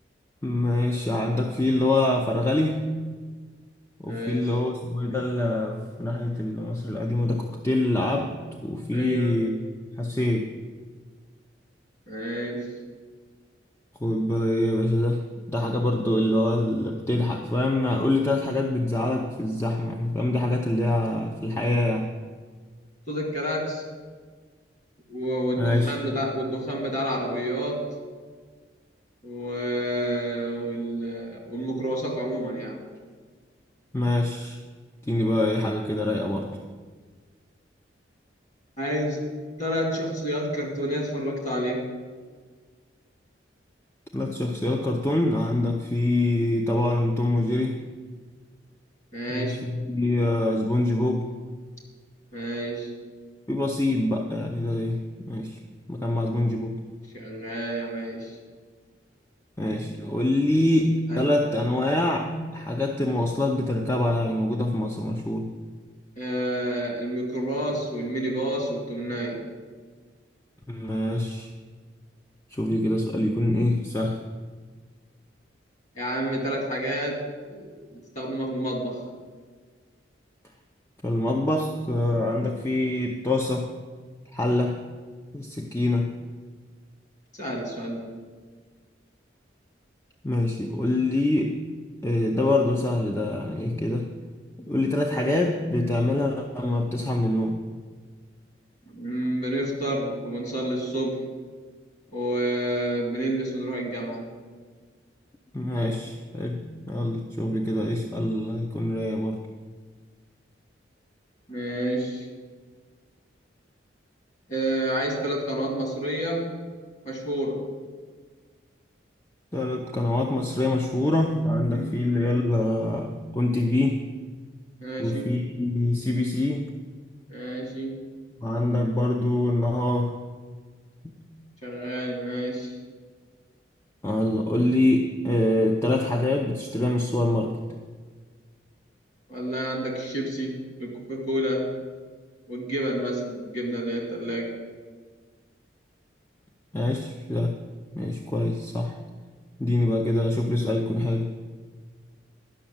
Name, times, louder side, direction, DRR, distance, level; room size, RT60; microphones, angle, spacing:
voice 1, 0.4-3.0 4.0-9.6 10.0-10.5 14.0-22.1 25.6-25.9 33.9-34.6 35.0-36.6 44.1-47.8 49.3-51.3 53.5-55.6 55.9-56.8 59.6-65.5 70.7-71.5 72.5-74.2 81.0-83.7 84.3-84.8 85.3-86.1 90.2-91.6 92.0-94.1 94.7-97.6 105.5-109.4 119.5-124.0 125.0-126.7 128.4-130.2 131.0-131.2 134.0-137.6 146.7-147.5 147.9-149.0 149.6-151.3, left 1 dB, 15° left, 1 dB, 0.6 m, -25 dB
voice 2, 4.1-4.4 8.9-9.4 12.1-12.7 23.1-23.8 25.1-27.8 29.2-32.8 38.8-39.2 39.6-41.8 49.1-49.6 52.3-52.9 57.1-58.4 61.1-61.3 66.2-69.4 75.9-77.2 77.5-79.0 87.4-88.1 98.9-101.2 102.1-104.3 111.5-112.3 114.5-116.5 117.0-117.6 121.7-121.9 124.8-125.3 127.3-128.0 131.6-132.7 139.3-141.7 142.5-144.5, right 1 dB, 35° left, 0 dB, 2.8 m, -29 dB
11.5 x 6.3 x 8.7 m, 1.5 s
head